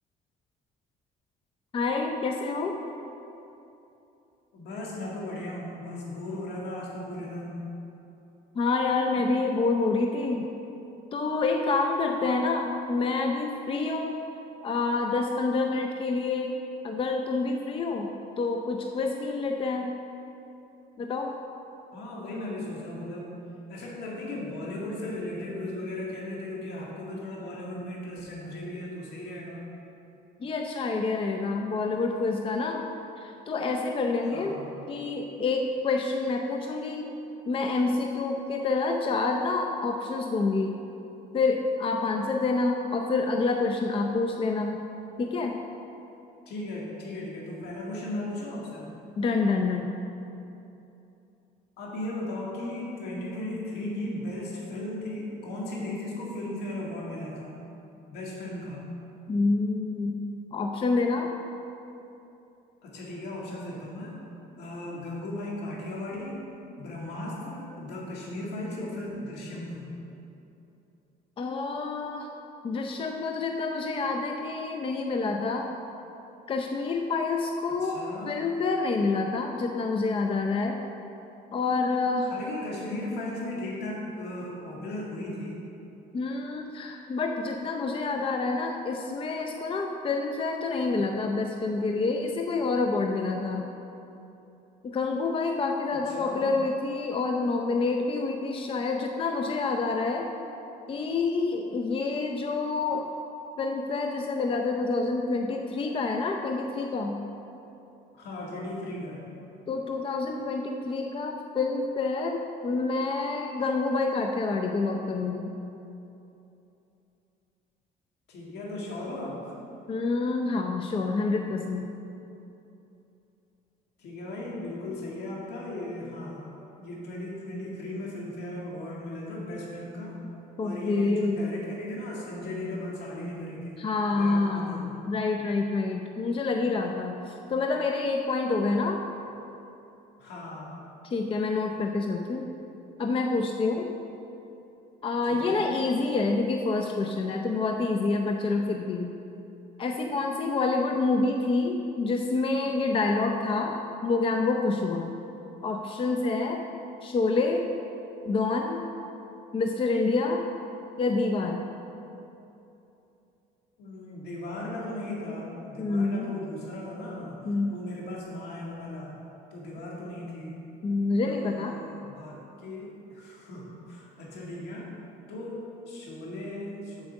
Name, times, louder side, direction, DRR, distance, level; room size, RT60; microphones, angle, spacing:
voice 1, 1.7-2.8 8.6-10.5 11.1-14.2 14.6-20.0 21.0-21.3 30.4-32.9 33.2-34.6 34.9-37.1 37.5-40.8 41.3-44.8 45.2-45.6 49.2-50.0 59.3-60.2 60.5-61.3 71.4-72.3 72.6-75.7 76.5-78.0 78.2-80.8 81.5-82.3 86.1-93.7 94.8-100.3 100.9-103.1 103.6-107.2 109.7-115.5 119.9-121.9 130.6-131.4 133.8-139.0 141.0-142.5 143.0-143.9 145.0-149.1 149.8-155.1 155.6-156.7 157.0-157.7 158.2-158.8 159.5-160.5 161.0-161.7 165.8-166.3 167.4-167.7 170.8-171.8, left 3 dB, 30° left, 3 dB, 0.5 m, -27 dB
voice 2, 4.5-7.7 21.9-23.3 23.7-29.6 34.3-34.8 46.5-48.9 51.8-57.5 58.1-58.8 62.8-64.2 64.6-66.4 66.8-69.9 77.8-78.3 82.2-85.6 95.9-96.5 108.1-109.3 118.3-119.5 124.0-130.2 130.6-133.8 134.1-135.1 140.2-140.8 145.2-145.7 163.8-167.4 167.7-169.2 169.5-170.6 171.2-174.9 175.3-177.0, left 1 dB, 75° left, -3 dB, 2.1 m, -36 dB
7.5 x 4.9 x 7.2 m, 2.9 s
cardioid pair, 110°, 17 cm